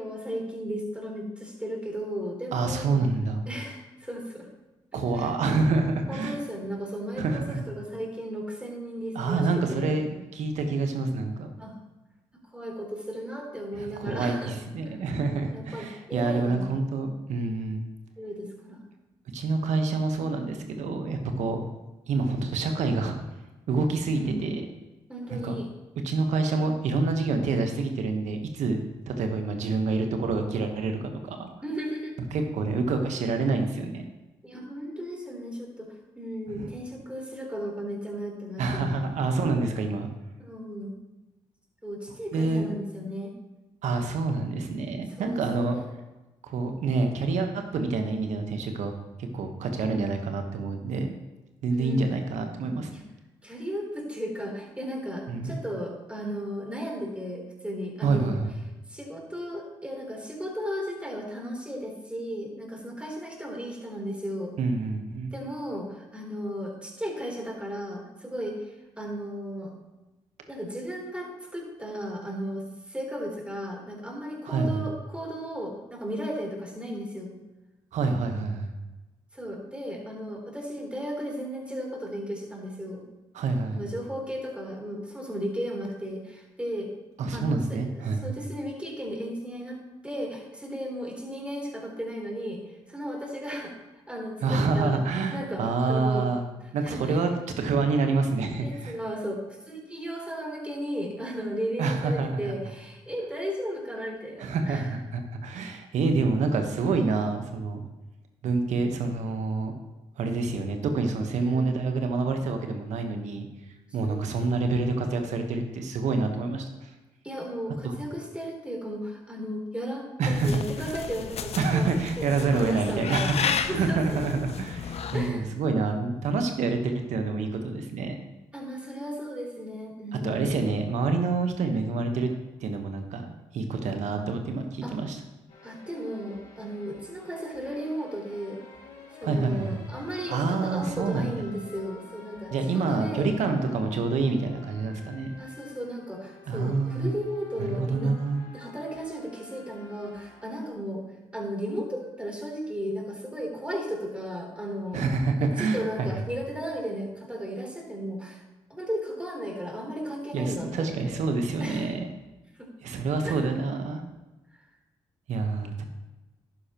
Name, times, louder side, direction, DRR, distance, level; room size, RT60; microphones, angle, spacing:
voice 1, 0.0-3.0 3.4-4.5 5.1-5.3 6.1-9.9 11.6-11.8 12.5-14.5 14.8-15.0 15.5-16.7 18.2-18.8 24.1-24.4 25.1-25.7 31.6-32.2 34.4-39.0 40.4-40.9 41.8-43.3 45.1-45.9 51.7-52.1 52.9-53.0 53.4-58.4 58.9-64.5 65.3-69.7 70.5-77.3 79.3-83.0 83.7-86.9 87.3-93.7 94.1-95.0 95.3-96.3 96.8-97.2 98.6-104.9 111.3-111.7 114.1-114.3 117.2-124.2 125.1-125.4 128.5-130.5 134.8-135.0 135.6-138.6 139.1-143.3 143.7-143.8 145.4-148.2 148.5-151.0 151.3-155.0 155.4-158.4 158.7-161.1 161.6-161.9 162.6-162.7 163.2-163.4, equal, 10° right, 0 dB, 3.5 m, -35 dB
voice 2, 2.5-3.4 4.9-6.4 7.2-7.6 9.1-11.5 13.8-17.8 19.3-21.6 22.1-23.1 23.7-24.7 25.3-25.5 26.0-31.5 32.3-34.0 36.5-36.7 38.6-40.1 42.3-42.7 43.8-45.8 46.4-48.9 49.2-51.1 51.6-52.9 55.3-55.6 58.0-58.5 64.6-65.3 74.4-74.8 77.9-78.7 83.3-83.9 87.2-88.3 94.4-96.5 96.7-97.3 97.6-98.9 101.8-102.5 104.4-107.8 108.4-109.7 110.2-113.5 113.9-116.9 117.8-117.9 120.2-120.6 121.6-128.1 130.2-132.3 132.6-135.2 139.2-139.8 140.3-141.4 142.5-145.3 146.5-147.1 147.6-148.4 154.9-156.1 160.3-162.1 162.8-164.0 165.3-165.8, right 3 dB, 70° right, 6 dB, 1.2 m, -27 dB
sound 1, 120.2-125.3, left 7 dB, 55° left, 0.6 m, -33 dB
sound 2, 135.5-150.7, left 3 dB, 75° left, 3.6 m, -50 dB
11.5 x 9.3 x 3.0 m, 1.1 s
hypercardioid pair, 45°, 12 cm